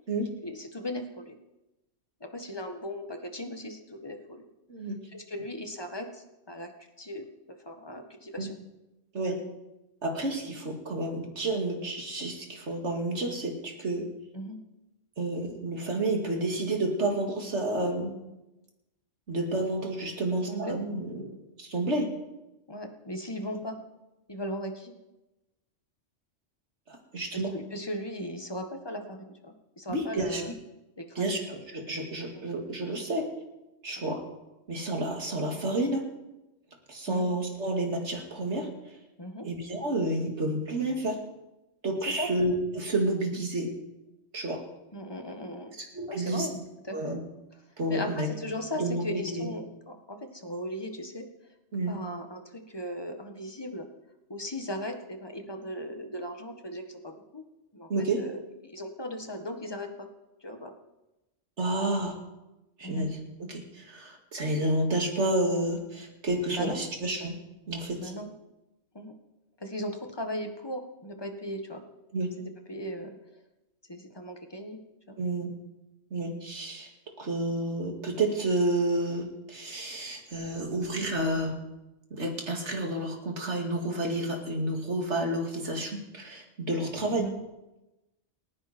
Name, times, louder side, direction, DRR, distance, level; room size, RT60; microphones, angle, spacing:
voice 1, 0.4-1.4 2.2-4.5 5.1-6.7 7.0-7.3 7.6-8.5 9.2-9.3 10.3-10.4 14.3-14.6 20.5-20.8 22.7-23.8 24.3-24.9 27.3-30.5 31.0-31.4 34.0-34.1 37.1-37.3 39.2-39.5 42.1-42.3 44.9-45.7 46.1-46.5 46.8-47.2 47.9-51.2 51.9-53.9 54.3-57.4 57.7-60.1 60.4-60.7 62.8-63.1 66.5-66.9 68.0-68.3 68.9-69.1 69.6-71.8 72.4-73.1 73.9-74.8 75.1-75.2 87.2-87.4, equal, 20° left, 5 dB, 1.7 m, -37 dB
voice 2, 10.0-14.0 15.2-18.1 19.3-22.1 26.9-27.5 29.9-30.4 31.1-33.3 33.8-34.2 34.7-36.0 36.9-38.7 39.4-41.2 41.8-43.7 44.3-44.6 45.9-46.5 46.9-47.2 47.8-48.3 48.8-49.5 51.7-52.0 57.9-58.2 61.6-62.2 62.8-67.4 67.7-68.1 72.1-72.3 75.2-75.5 76.1-76.9 77.2-81.6 82.1-87.3, right 1 dB, 65° right, 2 dB, 2.9 m, -30 dB
30.0 x 10.0 x 4.5 m, 0.99 s
omnidirectional pair, 1.3 m